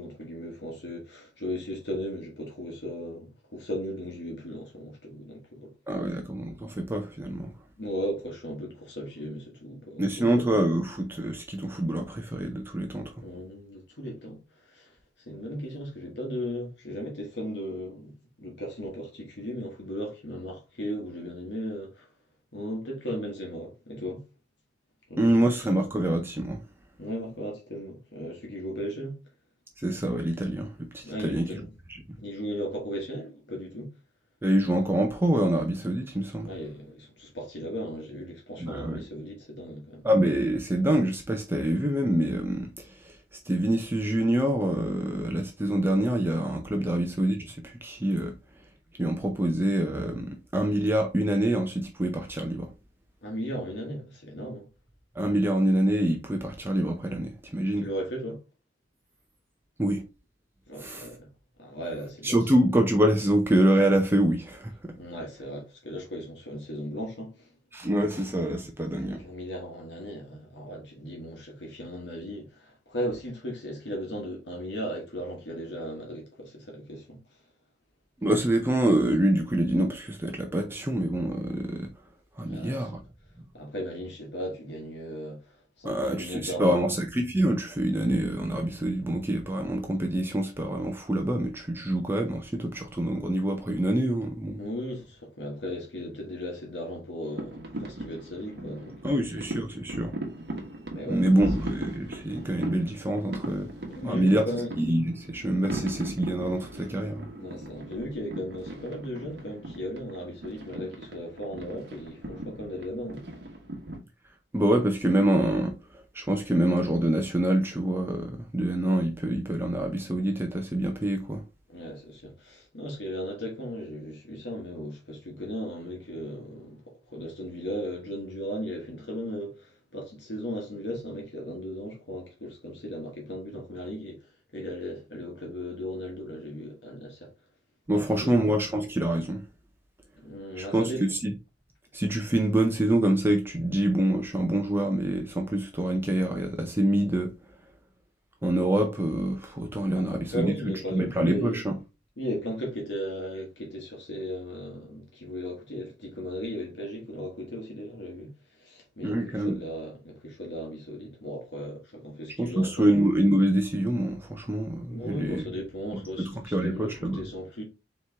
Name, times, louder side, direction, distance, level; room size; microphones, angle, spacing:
voice 1, 0.0-5.7 7.8-10.3 13.2-15.0 15.3-22.1 22.5-24.2 25.1-25.4 27.0-29.2 31.0-31.7 32.2-33.9 36.4-40.1 46.8-47.0 53.2-54.6 57.8-58.4 60.7-61.3 61.6-62.4 65.0-67.5 69.0-77.2 82.4-82.9 83.5-87.0 94.6-99.3 100.9-101.4 103.9-104.7 107.4-113.2 121.7-126.8 127.1-134.2 134.5-137.3 137.9-138.4 140.2-141.0 149.9-151.6 152.2-162.9 164.9-167.6, equal, 75° left, 1.2 m, -36 dB
voice 2, 5.9-7.5 10.0-13.1 25.2-26.6 29.8-31.5 34.4-36.5 38.6-39.0 40.0-43.2 43.4-48.4 49.0-52.7 55.2-57.9 59.8-60.1 60.8-61.1 62.2-65.0 67.7-69.2 78.2-81.9 82.4-83.0 85.8-94.6 99.0-100.1 101.1-103.7 104.0-104.4 104.8-107.3 114.5-115.7 116.1-121.4 137.9-139.4 140.6-140.9 141.2-141.3 141.9-147.3 148.4-150.6 150.9-151.8 159.0-159.6 162.4-165.5 166.2-167.2, right 1 dB, 15° right, 0.5 m, -26 dB
sound 1, 97.3-114.0, right 1 dB, 70° right, 1.1 m, -39 dB
4.3 x 3.0 x 3.4 m
head